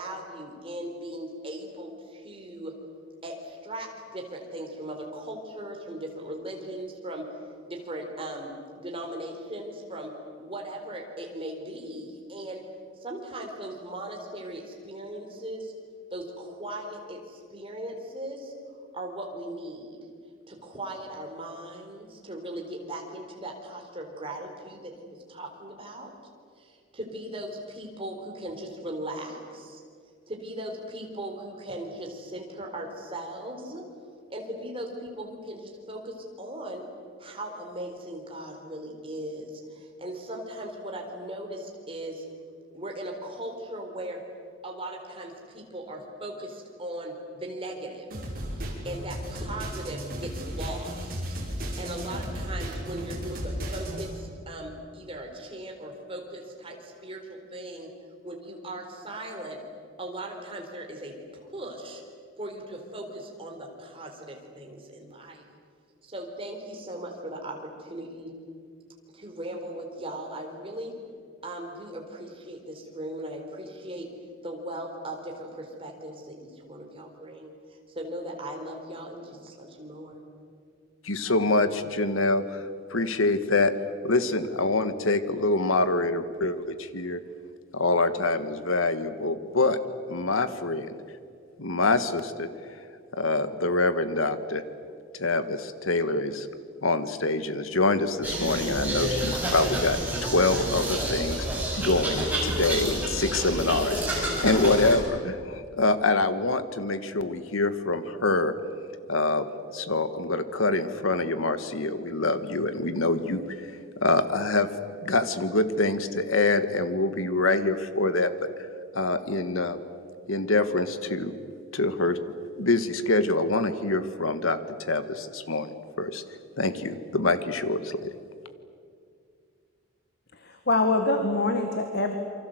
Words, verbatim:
value in being able to extract different things from other cultures, from different religions, from different um, denominations, from whatever it may be. And sometimes those monastery experiences, those quiet experiences are what we need to quiet our minds, to really get back into that posture of gratitude that he was talking about, to be those people who can just relax, to be those people who can just center ourselves, and to be those people who can just focus on how amazing God really is. And sometimes what I've noticed is we're in a culture where a lot of times people are focused on the negative, and that positive gets lost. And a lot of times when you're doing a focus, um, either a chant or focus type spiritual thing, when you are silent, a lot of times there is a push for you to focus on the positive things in life. So thank you so much for the opportunity to ramble with y'all. I really um, do appreciate this room, and I appreciate the wealth of different perspectives that each one of y'all bring. So know that I love y'all and Jesus loves you more. Thank you so much, Janelle. Appreciate that. Listen, I want to take a little moderator privilege here. All our time is valuable, but my friend, my sister, uh, the Reverend Doctor Tavis Taylor is on the stage and has joined us this morning. And I know she's probably got twelve other things going today, six seminars and whatever. Uh, and I want to make sure we hear from her. Uh, so I'm going to cut in front of you, Marcia. We love you, and we know you uh, have got some good things to add, and we'll be right here for that. But uh, in uh, in deference to to her busy schedule, I want to hear from Doctor Tavis this morning first. Thank you. The mic is yours, lady. Well, well, good morning to every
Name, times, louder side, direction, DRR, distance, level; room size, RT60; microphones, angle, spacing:
voice 1, 0.0-2.7 3.2-7.2 7.7-10.1 10.4-12.6 13.0-15.7 16.1-18.5 18.9-20.0 20.5-26.1 26.6-29.8 30.3-33.8 34.3-36.8 37.2-42.2 42.7-44.2 44.6-48.1 48.6-51.2 51.5-57.9 58.2-59.6 60.0-62.0 62.4-65.4 66.0-68.3 69.1-70.9 71.4-74.1 74.4-77.5 77.9-80.2, right 1 dB, 25° right, 1 dB, 4.1 m, -38 dB
sound 1, 48.1-54.1, equal, 45° right, 6.0 m, -34 dB
voice 2, 81.0-83.7 84.0-87.2 87.7-89.8 90.1-90.9 91.6-92.8 93.1-94.6 95.1-96.5 96.8-101.5 101.8-108.5 109.1-109.4 109.7-114.7 115.0-118.3 118.9-119.8 120.3-121.3 121.7-122.2 122.6-125.7 126.0-126.2 126.6-128.2, left 2 dB, 85° left, 11 dB, 1.6 m, -25 dB
sound 2, 98.2-104.9, right 1 dB, 10° right, 6.6 m, -29 dB
voice 3, 130.3-132.1, left 2 dB, 50° left, 6 dB, 1.8 m, -25 dB
28.0 x 24.5 x 8.0 m, 2.2 s
head